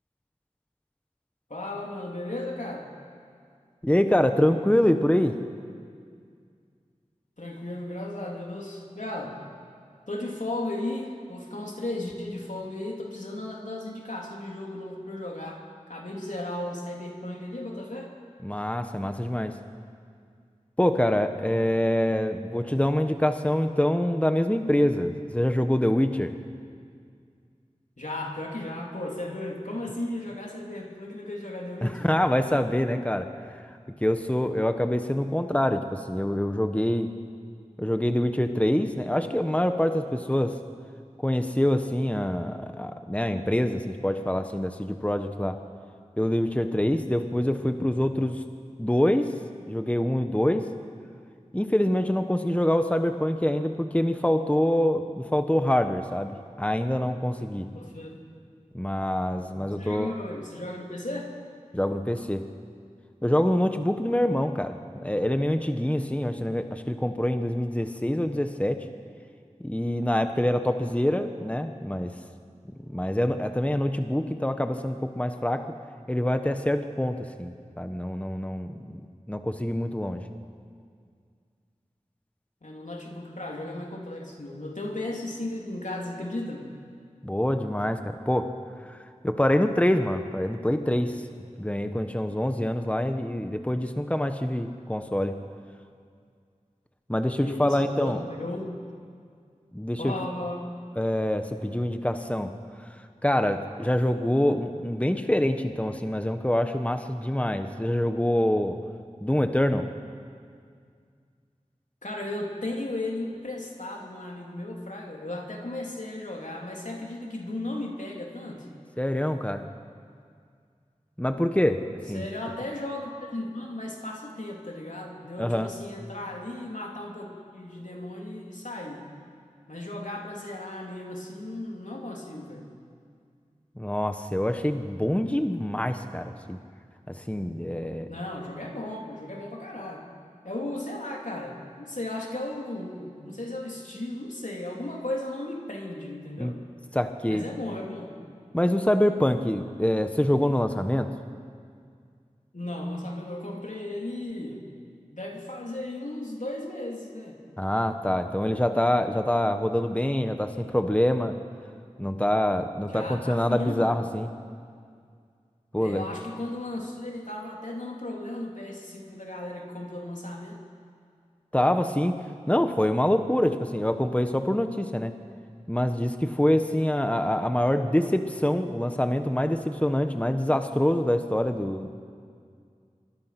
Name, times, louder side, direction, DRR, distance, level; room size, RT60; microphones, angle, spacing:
voice 1, 1.5-2.9 7.4-9.3 10.1-18.1 28.0-32.1 57.7-58.2 59.2-61.3 64.1-64.2 82.6-86.7 97.4-98.7 100.0-100.7 112.0-118.7 122.1-129.0 129.7-132.6 138.1-140.1 140.4-146.6 147.3-148.1 152.5-154.6 155.1-157.4 162.8-163.9 165.8-170.6, left 1 dB, 80° left, -1 dB, 3.5 m, -35 dB
voice 2, 3.8-5.4 18.4-19.6 20.8-26.3 31.8-33.6 34.0-37.1 37.8-40.6 41.2-45.6 46.2-48.4 48.8-49.3 49.7-50.7 51.5-57.7 58.7-60.1 61.7-62.5 63.2-64.8 65.0-68.9 69.6-72.1 72.9-75.7 76.1-79.0 79.3-80.2 87.2-88.5 88.8-89.0 89.2-91.3 91.6-95.3 97.1-98.2 99.7-100.1 101.0-102.5 103.2-108.8 109.2-109.9 119.0-119.7 121.2-122.2 125.4-125.7 133.8-136.6 137.1-138.1 146.4-146.5 146.9-147.5 148.5-151.1 157.6-161.3 162.0-164.3 165.7-166.0 171.5-172.2 172.5-175.1 175.7-181.9, left 1 dB, 10° left, 7 dB, 1.2 m, -25 dB
25.5 x 24.0 x 6.0 m, 2.2 s
wide cardioid pair, 45°, 13 cm